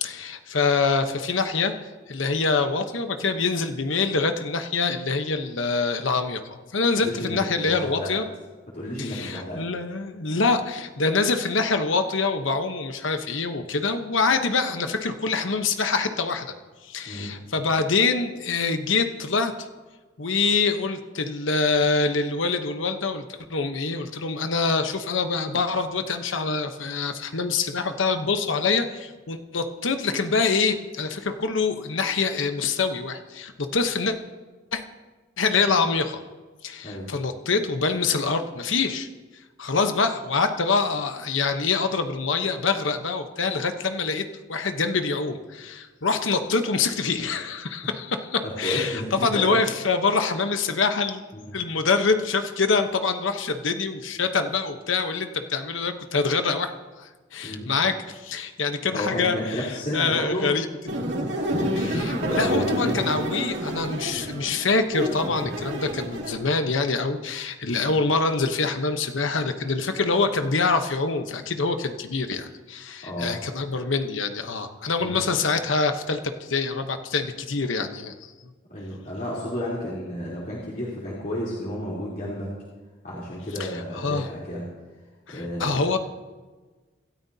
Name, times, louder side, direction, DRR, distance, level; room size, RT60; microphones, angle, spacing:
voice 1, 0.0-1.7 2.1-6.4 6.7-8.3 9.0-16.5 16.8-19.7 20.2-34.1 34.7-34.8 35.4-36.2 36.6-39.1 39.6-44.2 44.5-51.2 51.5-59.7 59.9-60.7 61.8-78.3 83.6-84.3 85.3-86.0, left 4 dB, 90° left, 7 dB, 1.0 m, -25 dB
voice 2, 7.0-8.1 8.7-9.6 10.4-10.5 17.1-17.4 36.8-37.1 47.8-47.9 48.4-49.6 51.3-51.6 57.4-57.7 58.9-60.5 61.5-63.0 67.6-67.9 73.0-73.4 75.0-75.2 78.7-82.5 83.0-84.7 85.3-85.9, equal, 45° left, -8 dB, 3.5 m, -32 dB
sound 1, 60.9-66.4, equal, 65° right, 2.5 m, -28 dB
26.0 x 13.0 x 2.8 m, 1.3 s
head